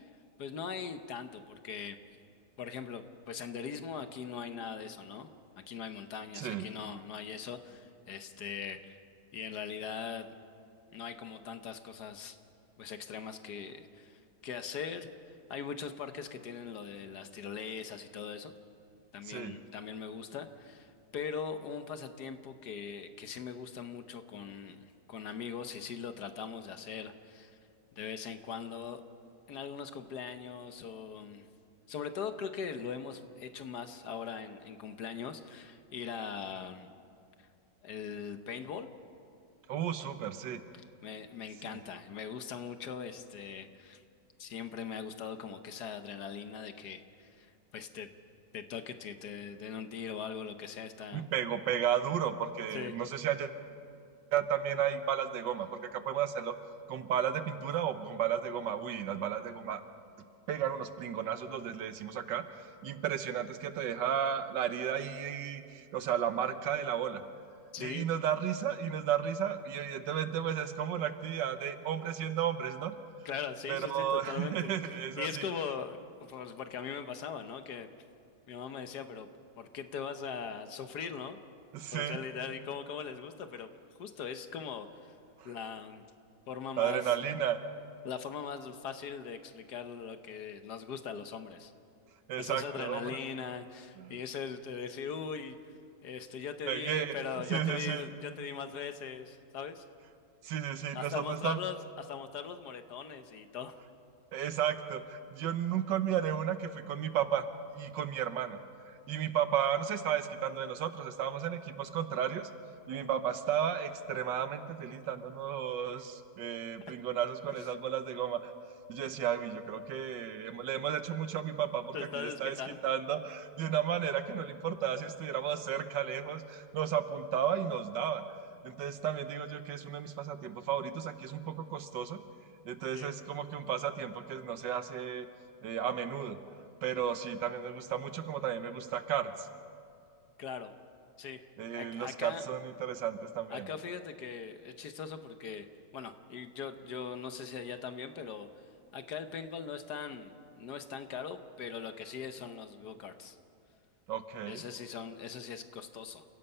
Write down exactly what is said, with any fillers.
Pues no hay tanto, porque, por ejemplo, pues senderismo aquí no hay nada de eso, ¿no? Aquí no hay montañas, aquí Sí. no, no hay eso. Este, y en realidad no hay como tantas cosas pues extremas que, que hacer. Hay muchos parques que tienen lo de las tirolesas y todo eso. También, Sí. también me gusta. Pero un pasatiempo que, que sí me gusta mucho con, con amigos y sí lo tratamos de hacer de vez en cuando, en algunos cumpleaños o... Sobre todo creo que lo hemos hecho más ahora en, en cumpleaños, ir a el paintball. Uh, súper, sí. Me, me Sí. encanta, me gusta mucho, este, siempre me ha gustado como que esa adrenalina de que pues te, te toque, que te den un tiro o algo, lo que sea, Y está... pego, pega duro, porque no sé Sí. si allá también hay balas de goma, porque acá podemos hacerlo con balas de pintura o con balas de goma. Uy, las balas de goma pegan unos pringonazos, los de- le decimos acá, impresionantes que te deja la herida ahí, y- o sea, la marca de la bola. Y, y nos da Sí, risa, y nos da risa, y evidentemente pues es como una actividad de hombres siendo hombres, ¿no? claro, sí, Pero sí, sí, totalmente. es Y es así. como, pues porque a mí me pasaba, ¿no? Que mi mamá me decía, pero ¿por qué te vas a sufrir, no? Sí, O sea, literal, y cómo, cómo les gusta, pero justo es como la forma más, adrenalina. la forma más fácil de explicar lo que nos gusta a los hombres. Es esa Exacto, hombre. adrenalina y eso de decir, uy, este, yo te di, Pegué. pero Sí, yo te sí, di, yo te sí. di más veces, ¿sabes? Sí, sí, sí. Hasta Nosotros mostrar los, también. hasta mostrar los moretones y todo. Exacto. Yo nunca olvidaré una que fui con mi papá y con mi hermano. Y mi papá no se estaba desquitando de nosotros, estábamos en equipos contrarios y mi papá estaba extremadamente feliz dándonos eh, pringonazos con esas bolas de goma. Y yo decía, "Uy, yo creo que hemos- le hemos hecho mucho a mi papá Te porque aquí estás se está desquitando. desquitando de una manera que no le importaba si estuviéramos cerca, lejos, nos apuntaba y nos daba. Entonces también digo yo que es uno de mis pasatiempos favoritos. Aquí es un poco costoso, entonces es Sí. como que un pasatiempo que no se hace eh, a menudo. Pero sí, también me gusta mucho, como también me gusta cards. Claro, sí. Eh, Ac- los cards son Acá, interesantes también. acá fíjate que es chistoso porque, bueno, y yo, yo no sé si allá también, pero acá el paintball no es tan, no es tan caro, pero lo que sí es son los go-karts. Ok. Ese sí son, eso sí es costoso.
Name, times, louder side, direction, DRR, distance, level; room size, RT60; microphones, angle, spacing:
voice 1, 0.4-2.0 2.6-5.3 5.6-9.0 9.3-10.3 10.9-12.4 12.8-18.5 19.1-27.6 27.9-29.0 29.5-31.5 31.9-36.9 37.4-37.5 37.8-38.9 41.0-44.0 44.4-48.1 48.5-51.2 52.7-52.9 67.7-68.1 73.2-74.7 75.2-77.9 78.5-79.3 79.6-81.4 81.9-84.9 85.4-86.0 86.5-87.0 88.0-91.7 92.4-95.7 96.0-99.8 100.9-103.8 121.9-122.8 132.9-133.1 140.4-140.7 141.2-141.4 141.7-142.4 143.5-145.7 145.9-148.5 148.9-153.4 154.5-156.2, left 7 dB, 65° left, 9 dB, 1.5 m, -41 dB
voice 2, 6.3-6.6 19.2-19.5 39.7-40.6 51.1-53.5 54.3-56.5 56.9-59.8 60.5-67.2 67.8-72.9 73.7-75.5 81.7-82.2 85.4-85.5 86.8-87.6 92.3-93.2 94.0-94.2 96.7-97.2 97.5-98.0 100.4-101.6 104.3-107.4 107.8-108.6 108.9-112.5 112.9-118.5 118.9-122.6 122.8-128.4 128.6-132.2 132.6-135.3 135.6-136.4 136.8-139.5 141.6-143.7 154.1-154.6, right 9 dB, 85° right, 10 dB, 1.6 m, -33 dB
29.0 x 16.0 x 5.6 m, 2.5 s
omnidirectional pair, 1.9 m